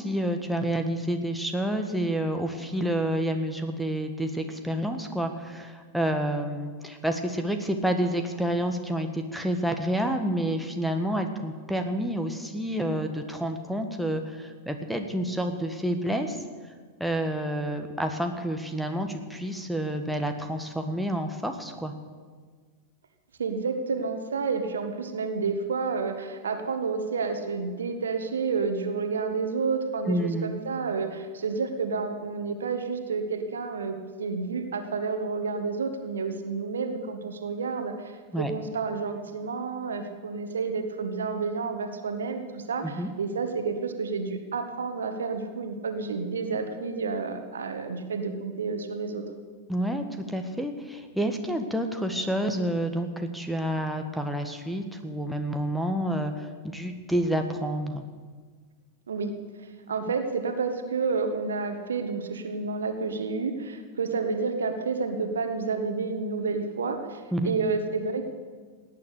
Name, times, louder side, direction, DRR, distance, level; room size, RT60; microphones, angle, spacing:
voice 1, 0.0-16.4 17.0-21.9 30.1-30.6 38.3-38.5 42.8-43.1 49.7-58.0 67.3-67.5, right 1 dB, ahead, 4 dB, 1.5 m, -29 dB
voice 2, 23.4-30.2 30.4-49.2 59.1-59.3 59.9-68.2, right 4 dB, 70° right, 7 dB, 1.7 m, -30 dB
18.0 x 9.5 x 8.4 m, 1.5 s
figure-of-eight pair, 90°, 0 cm